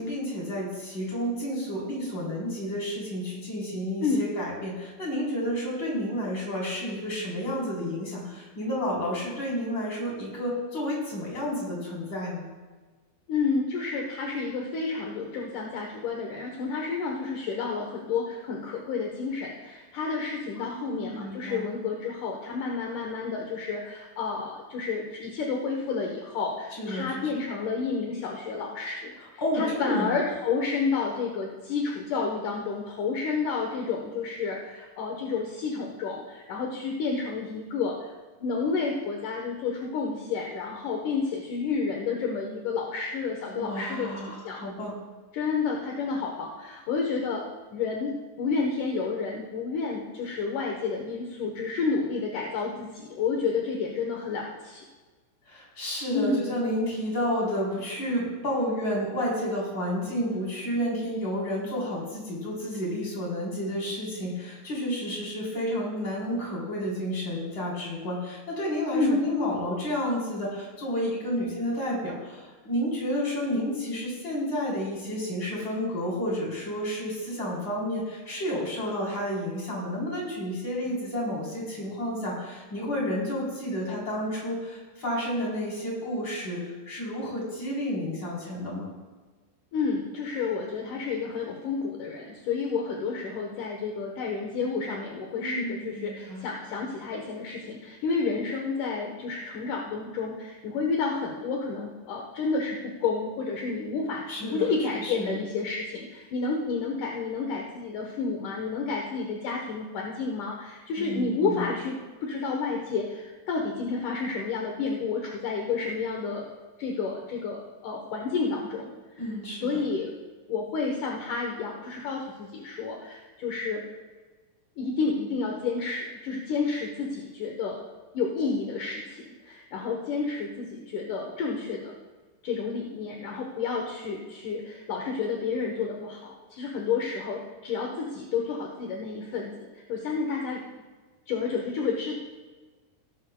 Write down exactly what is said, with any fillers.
并且在其中尽所力所能及的事情去进行一些嗯。改变。那您觉得说对您来说啊，是一个什么样子的影响？您的姥姥是对您来说一个作为怎么样子的存在呢？嗯，就是他是一个非常有正向价值观的人，而从他身上就是学到了很多很可贵的精神。他的事情到后面嘛，就是明白。文革之后，他慢慢慢慢地就是，呃，就是一切都恢复了以后，是的他是的。变成了一名小学老师。哦，他反这样啊。而投身到这个基础教育当中，投身到这种就是，呃，这种系统中，然后去变成一个能为国家就做出贡献，然后并且去育人的这么一个老师的小学老师的形哇，象。好棒。真的，他真的好棒。我就觉得人不怨天尤人，不怨就是外界的因素，只是努力地改造自己，我就觉得这点真的很了不起。是的，就像您提到的，不去抱怨外界的环境，不去怨天尤人，做好自己，做自己力所能及的事情，确确实实是非常难能可贵的精神价值观。那对您来说，您嗯。姥姥这样子的，作为一个女性的代表，您觉得说您其实现在的一些行事风格，或者说是思想方面是有受到她的影响的，能不能举一些例子，在某些情况下，你会仍旧记得她当初发生的那些故事，是如何激励您向前的吗？嗯，就是我觉得他是一个很有风骨的人，所以我很多时候在这个待人接物上面，我会试着嗯，就是明白。想想起他以前的事情。因为人生在就是成长当中，你会遇到很多可能，呃，真的是不公，或者是你无法是的，独立确实。改变的一些事情。你能你能改你能改自己的父母吗？你能改自己的家庭环境吗？就是你无法去嗯。不知道外界到底今天发生什么样的变故，我处在一个什么样的这个这个，呃，环境当中。嗯，是所的。以我会像他一样，就是告诉自己说，就是一定一定要坚持，就是坚持自己觉得有意义的事情，然后坚持自己觉得正确的这种理念，然后不要去去老是觉得别人做得不好。其实很多时候，只要自己都做好自己的那一份子，我相信大家久而久之就会知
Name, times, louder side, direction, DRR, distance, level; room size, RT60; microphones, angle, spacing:
voice 1, 0.0-12.5 20.6-21.7 26.8-27.3 29.4-30.1 43.6-44.9 55.5-88.9 95.4-96.4 104.3-105.3 111.0-111.6 119.2-119.7, equal, 30° left, -4 dB, 4.1 m, -31 dB
voice 2, 13.3-29.2 29.5-38.1 38.4-44.6 45.3-47.4 47.7-54.8 56.1-56.6 68.9-69.3 89.7-116.5 116.8-119.3 119.6-120.1 120.5-123.8 124.8-127.8 128.1-131.9 132.4-140.6 141.3-142.2, left 4 dB, 70° left, 0 dB, 2.1 m, -30 dB
17.5 x 12.0 x 2.2 m, 1.3 s
omnidirectional pair, 4.7 m